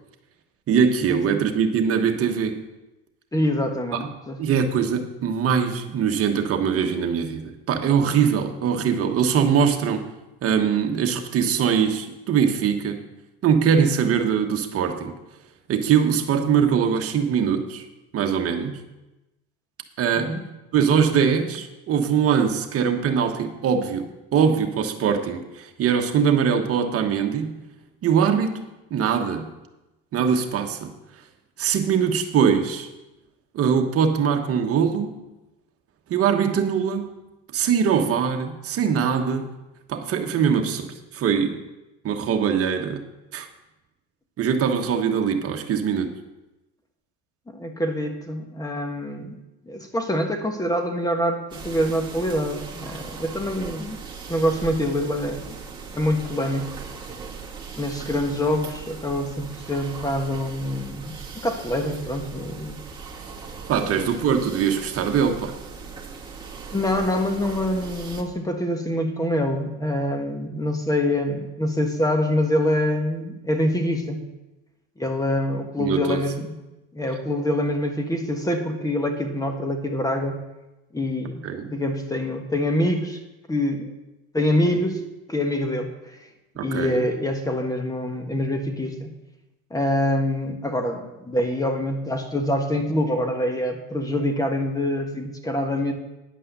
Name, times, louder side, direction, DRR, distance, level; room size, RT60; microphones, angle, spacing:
voice 1, 0.7-2.6 4.4-10.1 10.4-13.0 13.4-15.2 15.7-17.8 18.1-18.8 20.0-20.3 20.7-27.5 28.0-28.6 28.9-29.5 30.1-30.9 31.6-32.9 33.5-35.1 36.1-37.1 37.5-39.5 39.9-41.6 42.0-43.0 43.3-43.5 44.4-46.1 63.7-65.5 75.8-76.2 81.4-81.7 86.6-87.1, right 7 dB, 45° right, 5 dB, 1.3 m, -22 dB
voice 2, 3.3-4.4 20.1-20.4 47.5-49.4 49.7-54.0 54.3-55.6 55.9-56.7 57.8-62.8 66.7-74.2 75.0-76.5 76.9-80.4 80.9-83.2 83.5-83.9 84.3-85.0 85.3-86.3 86.6-89.1 89.7-95.9, left 1 dB, 10° left, 5 dB, 1.5 m, -25 dB
sound 1, 51.5-68.2, right 5 dB, 15° right, 1.9 m, -39 dB
10.0 x 5.5 x 6.8 m, 1.0 s
supercardioid pair, 100°, 33 cm